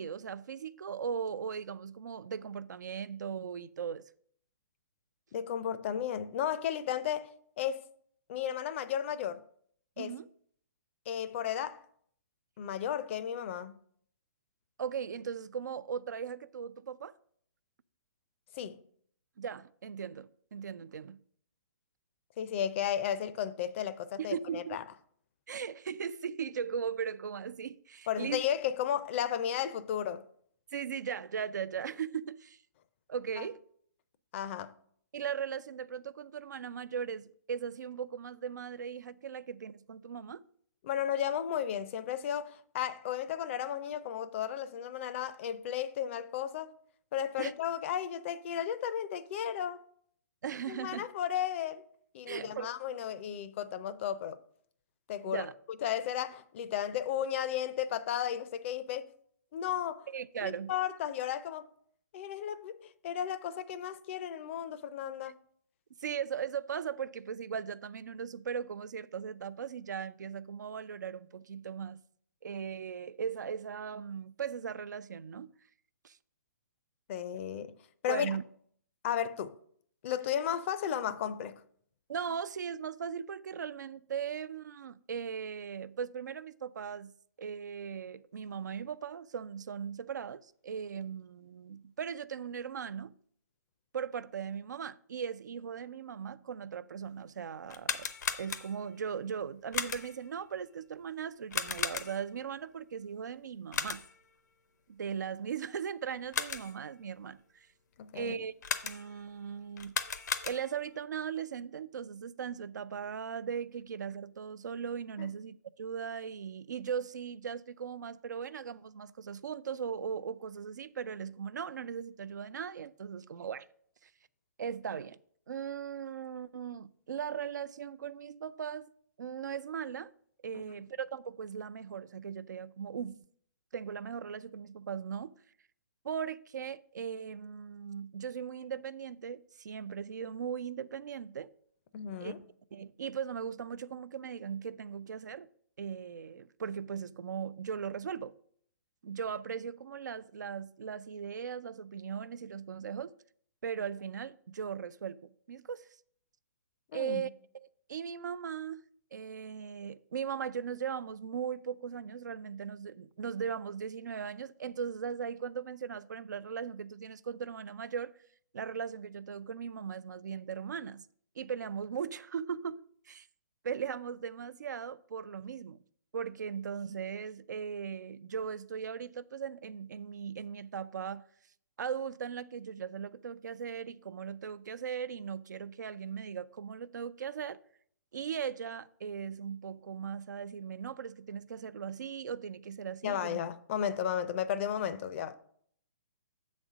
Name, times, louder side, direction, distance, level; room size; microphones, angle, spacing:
voice 1, 0.0-4.1 10.0-10.3 14.8-17.1 19.4-21.2 24.2-24.8 25.5-28.4 30.7-32.6 33.1-33.6 35.1-40.4 47.4-47.5 50.4-51.1 52.3-52.7 55.2-55.5 60.1-60.7 66.0-72.0 72.4-75.5 76.0-76.2 78.1-78.4 82.1-87.1 87.4-93.1 93.9-98.1 98.4-104.1 104.9-107.7 108.1-108.5 108.8-110.0 110.4-123.7 124.0-124.1 124.6-125.2 125.5-128.9 129.2-130.1 130.4-133.2 133.7-135.3 136.0-141.5 142.2-142.3 142.7-145.5 145.8-148.3 149.0-153.1 153.6-155.9 156.9-157.3 157.5-158.8 159.1-168.1 168.5-171.1 171.4-173.3 173.6-175.8 176.1-181.2 181.8-187.6 188.1-193.4, right 7 dB, 80° right, 0.4 m, -38 dB
voice 2, 5.3-7.3 7.6-7.8 8.3-9.4 10.0-10.1 11.1-11.8 12.6-13.8 18.5-18.8 22.4-24.8 28.1-30.2 33.4-33.5 34.3-34.7 40.8-46.7 47.1-49.8 50.7-51.8 52.1-54.4 55.1-55.5 55.8-59.1 59.5-60.0 60.4-61.6 62.1-65.3 77.1-77.7 78.0-78.3 79.0-79.5 80.0-81.6 108.1-108.4 115.2-115.3 130.5-130.7 141.9-142.4 156.9-157.3 193.0-195.3, left 9 dB, 45° left, 0.5 m, -34 dB
sound 1, 97.6-99.0 99.7-100.3 101.5-102.4 103.7-104.3 106.1-106.9 108.6-109.3 109.8-110.9, left 6 dB, 75° left, 0.7 m, -36 dB
7.0 x 4.1 x 6.0 m
hypercardioid pair, 140°, 10 cm